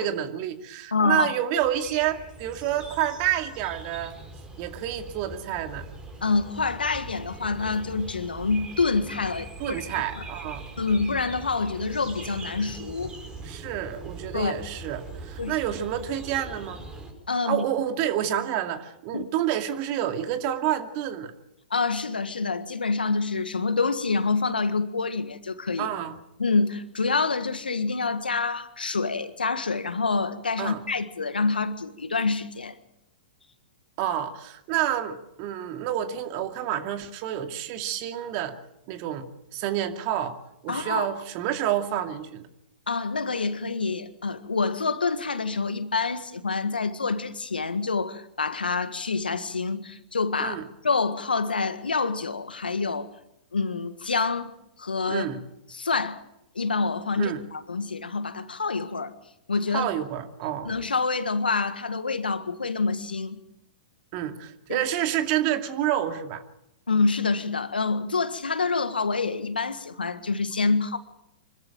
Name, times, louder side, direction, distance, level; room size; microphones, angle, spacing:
voice 1, 0.0-4.2 4.6-5.9 9.6-10.6 13.4-16.8 17.4-21.3 25.8-26.2 30.6-30.8 34.0-38.5 38.9-39.3 39.5-40.4 40.6-42.5 50.4-50.6 55.1-55.4 57.2-57.4 59.7-60.7 64.1-66.4, right 11 dB, 45° right, 2.4 m, -28 dB
voice 2, 0.9-1.3 6.2-9.8 10.2-10.3 10.8-13.1 14.3-14.6 15.4-15.6 17.3-17.6 19.1-19.2 21.7-25.9 26.4-32.8 40.7-41.1 42.9-50.6 50.8-53.1 53.5-54.5 54.8-55.3 55.7-56.2 56.5-59.1 59.5-59.9 60.6-63.4 64.7-64.8 66.9-71.0, left 4 dB, 85° left, 1.7 m, -27 dB
Birds and rain, 1.6-17.1, right 3 dB, 15° right, 5.3 m, -41 dB
25.5 x 13.5 x 9.1 m
hypercardioid pair, 110°, 5 cm